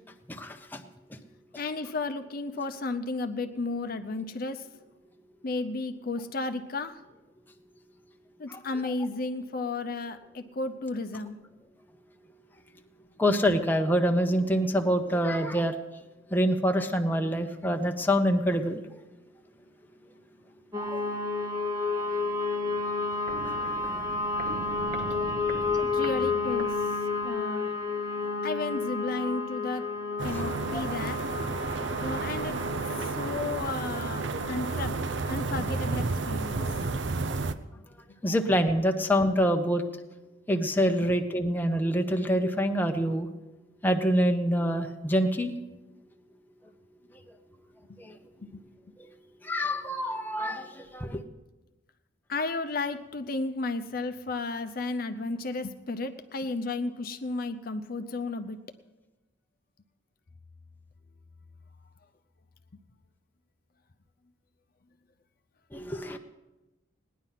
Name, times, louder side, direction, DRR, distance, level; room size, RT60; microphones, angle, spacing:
voice 1, 0.3-0.8 8.5-8.9 13.2-15.7 16.3-18.8 20.8-21.0 23.4-24.1 30.3-30.8 34.3-34.4 36.6-36.7 38.2-39.8 40.5-43.3 43.8-45.5 48.0-48.1 49.4-51.2 65.7-66.2, equal, 10° left, 4 dB, 0.7 m, -26 dB
voice 2, 1.6-4.6 5.4-6.9 8.4-11.4 25.8-26.7 27.2-27.7 28.4-29.8 30.2-31.2 32.0-32.6 33.2-34.9 35.3-36.6 48.4-48.6 52.3-58.6, left 3 dB, 45° left, 9 dB, 0.6 m, -33 dB
sound 1, 20.7-36.9, left 3 dB, 15° right, 1.1 m, -32 dB
Walk footsteps, 22.7-27.4 27.7-27.8, right 1 dB, 35° right, 0.9 m, -42 dB
sound 2, 30.2-37.5, right 3 dB, 65° right, 0.6 m, -31 dB
18.0 x 10.0 x 5.8 m, 1.1 s
head